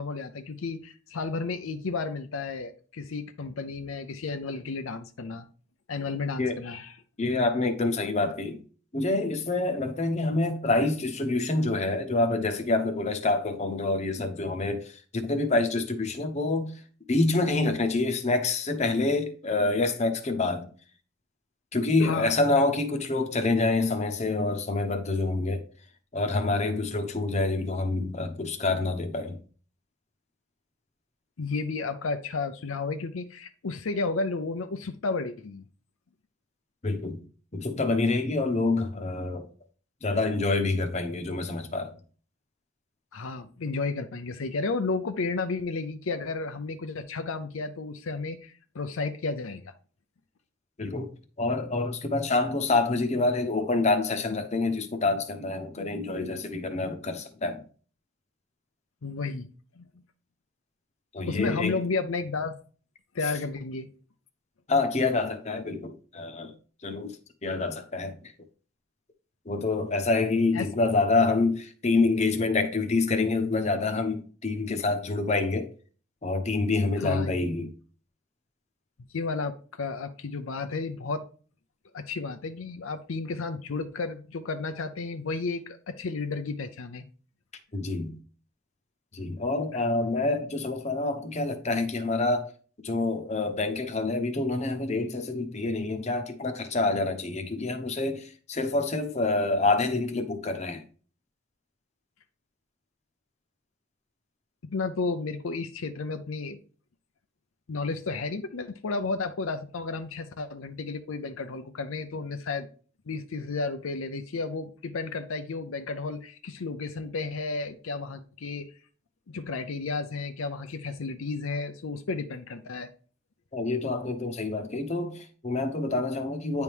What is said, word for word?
हो जाता है, क्योंकि साल भर में एक ही बार मिलता है किसी कंपनी में किसी एनुअल के लिए डांस करना, एनुअल में डांस ये करना। ये आपने एकदम सही बात कही। मुझे इसमें लगता है कि हमें प्राइस डिस्ट्रीब्यूशन जो है, जो आप जैसे कि आपने बोला स्टार परफॉर्मर और ये सब, जो हमें जितने भी प्राइस डिस्ट्रीब्यूशन है वो बीच में कहीं रखने चाहिए, स्नैक्स से पहले अ, या स्नैक्स के बाद। क्योंकि ऐसा हाँ ना हो कि कुछ लोग चले जाएं समय से, और समयबद्ध जो होंगे, और हमारे कुछ लोग छूट जाएं जिनको हम अ, पुरस्कार ना दे पाए। ये भी आपका अच्छा सुझाव है, क्योंकि उससे क्या होगा, लोगों में उत्सुकता बढ़ेगी। बिल्कुल, उत्सुकता बनी रहेगी और लोग अ, ज्यादा इंजॉय भी कर पाएंगे, जो मैं समझ पा रहा हूँ। हाँ, इंजॉय कर पाएंगे, सही कह रहे हो, और लोगों को प्रेरणा भी मिलेगी कि अगर हमने कुछ अच्छा काम किया है तो उससे हमें प्रोत्साहित किया जाएगा। बिल्कुल। और और उसके बाद शाम को सात बजे के बाद एक ओपन डांस सेशन रख देंगे, जिसको डांस करना है वो करे, एंजॉय जैसे भी करना है वो कर सकता है। वही, तो ये उसमें हम लोग एक, भी अपना एक दांत तैयार कर देंगे। हाँ किया जा सकता है, बिल्कुल अ, जरूर किया जा सकता है। वो तो ऐसा है कि ऐस जितना ज्यादा हम टीम इंगेजमेंट एक्टिविटीज करेंगे, उतना ज्यादा हम टीम के साथ जुड़ पाएंगे, और टीम भी हमें जान हाँ, पाएगी। ये वाला आपका आपकी जो बात है ये बहुत अच्छी बात है कि आप टीम के साथ जुड़कर जो करना चाहते हैं वही एक अच्छे लीडर की पहचान है। जी। जी। और अ, मैं जो समझ पा रहा हूँ, आपको क्या लगता है कि हमारा जो बैंकेट हॉल है, अभी तो उन्होंने हमें रेट्स ऐसे भी दिए नहीं है, क्या कितना खर्चा आ जाना चाहिए, क्योंकि हम उसे सिर्फ और सिर्फ अ, आधे दिन के लिए बुक कर रहे हैं। इतना तो मेरे को इस क्षेत्र में उतनी नॉलेज तो है नहीं, बट मैं थोड़ा बहुत आपको बता सकता हूँ। अगर हम छह सात घंटे के लिए कोई बैंक्वेट हॉल को कर रहे हैं तो उन्हें शायद बीस तीस हजार रुपये लेने चाहिए। अब वो डिपेंड करता है कि वो बैंक्वेट हॉल किस लोकेशन पे है, क्या वहाँ के जो क्राइटेरियाज हैं, क्या वहाँ की फैसिलिटीज हैं, सो उस पर डिपेंड करता है। हाँ, ये तो आपने एकदम सही बात कही। तो मैं आपको बताना चाहूंगा कि वो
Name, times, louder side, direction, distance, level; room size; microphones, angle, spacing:
voice 1, 0.0-5.4 5.9-6.9 22.0-22.3 31.4-35.6 43.1-49.7 59.0-59.5 59.8-59.9 61.3-62.5 63.1-63.9 70.5-70.7 77.0-77.5 79.1-81.2 81.9-87.0 89.7-89.8 104.7-106.6 107.7-112.7 113.1-118.7 119.3-122.9, left 4 dB, 75° left, 0.6 m, -32 dB
voice 2, 7.2-8.6 8.9-16.7 17.1-20.7 21.7-25.6 26.1-29.4 36.8-37.2 37.5-39.5 40.0-41.9 50.8-51.1 51.4-57.6 61.1-61.8 64.7-66.5 66.8-67.2 67.4-68.3 69.5-75.7 76.2-77.7 87.7-88.2 89.1-92.5 92.8-100.8 123.5-126.6, left 3 dB, 35° left, 0.9 m, -27 dB
9.6 x 3.5 x 4.6 m
head